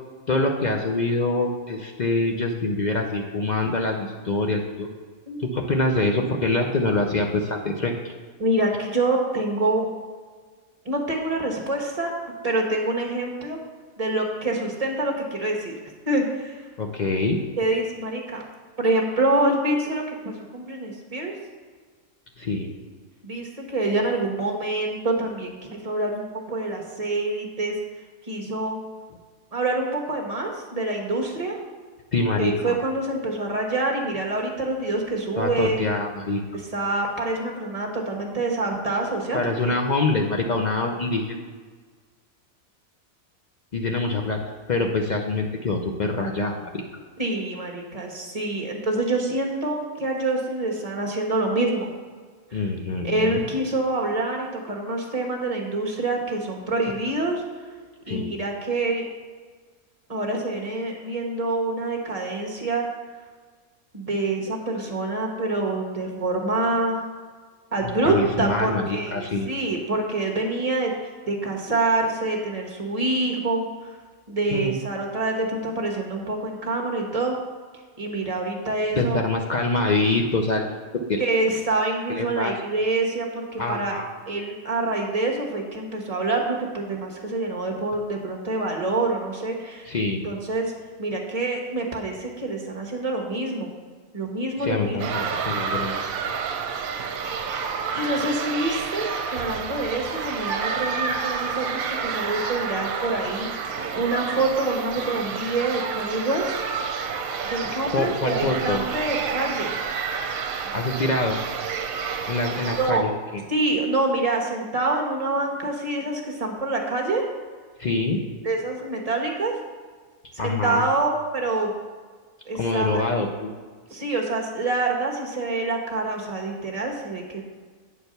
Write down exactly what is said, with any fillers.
todo lo que ha subido este Justin Bieber así fumando las historias. ¿Tú, tú qué opinas de eso? Porque él antes no lo hacía pues tan de frente. Mira que yo tengo, no tengo una respuesta, pero tengo un ejemplo de lo que sustenta lo que quiero decir. Ok. ¿Qué dice, marica? Por ejemplo, ¿has visto lo que pasó con Britney Spears? Sí. Viste que ella en algún momento también quiso hablar un poco de las élites, quiso hablar un poco de más de la industria. Sí, Y ahí fue marica. cuando se empezó a rayar y mirarla ahorita los videos que Toda sube, toteada, marica. está, parece una persona totalmente desadaptada Parece socialmente. una homeless, marica, una indígena. Y tiene mucha plata. Pero pues ya su mente quedó súper rayada, marica. Sí, marica, sí. Entonces yo siento que a Justin le están haciendo lo mismo. Él Ujú. quiso hablar y tocar unos temas de la industria que son prohibidos y mira Sí. que ahora se viene viendo una decadencia de esa persona, pero de forma abrupta, Abismal, marica, porque sí. sí, porque él venía de, de casarse, de tener su hijo, de Ujú. estar otra vez de pronto apareciendo un poco en cámara y todo, y mira ahorita De estar eso, más calmadito, o sea, porque que él estaba incluso tiene en la más. iglesia, porque para Ajá. él a raíz de eso fue que empezó a hablar, porque pues demás que se llenó de, po- de pronto de valor o no sé. Sí. Entonces, mira que me parece que le están haciendo lo mismo, lo mismo, Sí, a lo mí también me mismo. está pasando lo mismo. Y no sé si viste que hablando de eso, se me vino otro ejemplo, no sé si has visto que se ha vuelto viral por ahí una foto o una foto de un video de Kanye West, del ¿Cu- homeless, ¿Cuál del foto? cantante de calle. ¿Has tirado en la, en la calle? Ok. No, sí, no, mira, sentado en una banca así, de esas que están por la calle, de Sí. esas metálicas, Ajá. sentado, pero Como está, drogado. sí, o sea, la verdad sí se ve la cara, o sea, literal, se ve que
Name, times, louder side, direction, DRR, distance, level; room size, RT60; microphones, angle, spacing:
voice 1, 0.3-4.9 5.4-7.9 16.8-17.4 22.4-22.7 32.1-32.8 35.4-36.4 39.3-41.4 43.7-46.8 52.5-53.4 58.1-58.3 68.0-69.5 74.5-74.8 78.9-80.8 81.1-81.2 82.1-82.6 83.6-84.1 89.9-90.3 94.6-96.4 107.9-108.8 110.7-111.4 112.3-113.4 117.8-118.2 120.4-120.8 122.5-123.5, left 2 dB, 55° left, 2 dB, 0.5 m, -25 dB
voice 2, 8.4-9.9 10.8-13.6 14.0-15.8 16.1-16.7 17.6-18.4 18.8-21.3 23.2-27.7 28.3-28.8 29.5-31.6 32.4-35.8 36.5-39.8 47.2-51.9 52.5-52.6 53.0-57.4 58.1-59.1 60.1-62.9 63.9-67.0 67.7-74.0 74.3-77.4 78.0-79.2 81.2-84.0 84.3-89.9 90.2-90.7 91.0-93.7 94.1-95.0 97.2-97.4 97.9-106.6 107.4-109.8 112.2-112.3 112.8-113.1 113.5-117.2 118.4-119.5 120.4-121.7 122.5-123.0 123.9-127.4, right 2 dB, 25° right, 0 dB, 1.2 m, -26 dB
sound 1, 95.0-112.9, right 6 dB, 75° right, 1.1 m, -29 dB
9.1 x 4.5 x 6.6 m, 1.5 s
omnidirectional pair, 1.5 m